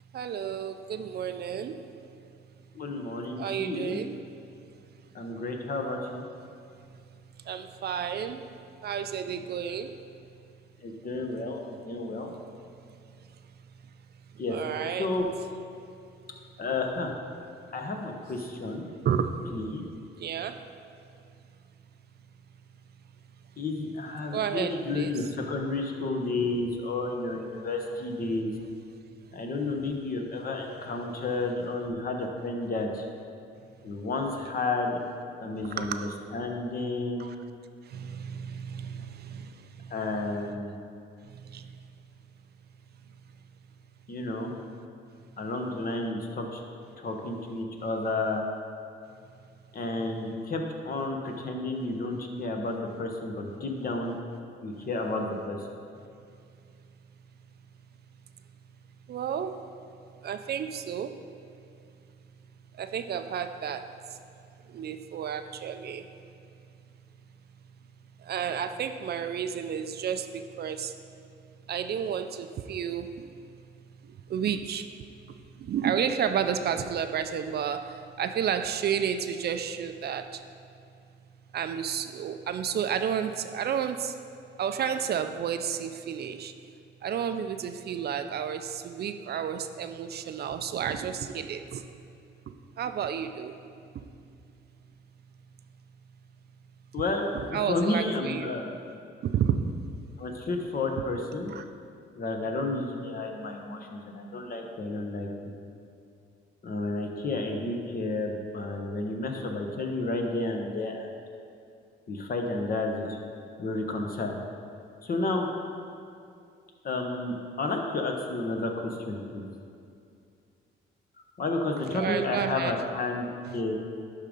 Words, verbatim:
Hello, good morning. Good morning How are to you you. doing? I'm great. How about you? I'm fine. How is your day going? It's doing well. It's doing well. Yes. Alright. So, uh, I have a question, please. Yeah. Is Go have maybe ahead, during your please. secondary school days or your university days, I don't know, maybe you've ever encountered or you had a friend that you once had a misunderstanding and you know along the line we stopped talking to each other and you kept on pretending you don't care about the person, but deep down you care about the person. Well, I think so. I think I've had that before actually. And I think my reason is just because I didn't want to feel weak. I really care about this particular person, but I feel like showing it to just show that I'm so, I'm so I don't want I don't want I was trying to avoid see finish. I don't want people to feel like I was weak or I was emotional, so I just hid it. How about you though? Well, How for was it me, like for I'm, you? uh, I'm a straightforward person. Like I don't usually hide my emotions, and I don't like you, I don't like you. Uh, when I care, I do care. And when you mess up, I tell you right there and there. We fight, and that's it. We reconcile. So now, um, I'd like to ask you another question, please. Why? Because the topic Alright, go I have ahead. at hand is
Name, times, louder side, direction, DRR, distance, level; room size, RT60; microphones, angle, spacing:
voice 1, 0.1-1.8 3.4-4.2 7.5-8.4 8.8-9.9 14.5-15.1 19.0-19.4 20.2-20.6 24.3-25.2 35.8-36.2 37.2-37.3 37.9-39.5 41.5-41.6 59.1-59.6 60.2-61.1 62.8-63.8 64.7-66.0 68.3-70.9 71.7-73.3 74.3-74.9 75.7-80.3 81.5-84.1 84.6-86.5 87.0-91.8 92.8-93.5 97.5-98.5 99.2-99.7 101.5-101.6 121.9-122.7, right 8 dB, 55° right, 9 dB, 0.5 m, -31 dB
voice 2, 2.7-4.0 5.1-6.2 10.8-12.3 14.4-14.6 15.0-15.3 16.6-17.1 17.7-18.8 19.5-19.9 23.6-28.5 29.3-33.0 33.8-35.0 35.4-37.3 39.9-40.7 44.1-44.5 45.4-46.6 47.0-48.4 49.7-54.2 54.6-55.7 96.9-98.7 100.2-101.5 102.1-105.3 106.6-111.1 112.1-113.2 113.6-114.4 115.0-115.5 116.8-119.5 121.4-123.7, left 2 dB, 45° left, 2 dB, 1.1 m, -31 dB
11.0 x 3.7 x 5.3 m, 2.4 s
cardioid pair, 90°, 20 cm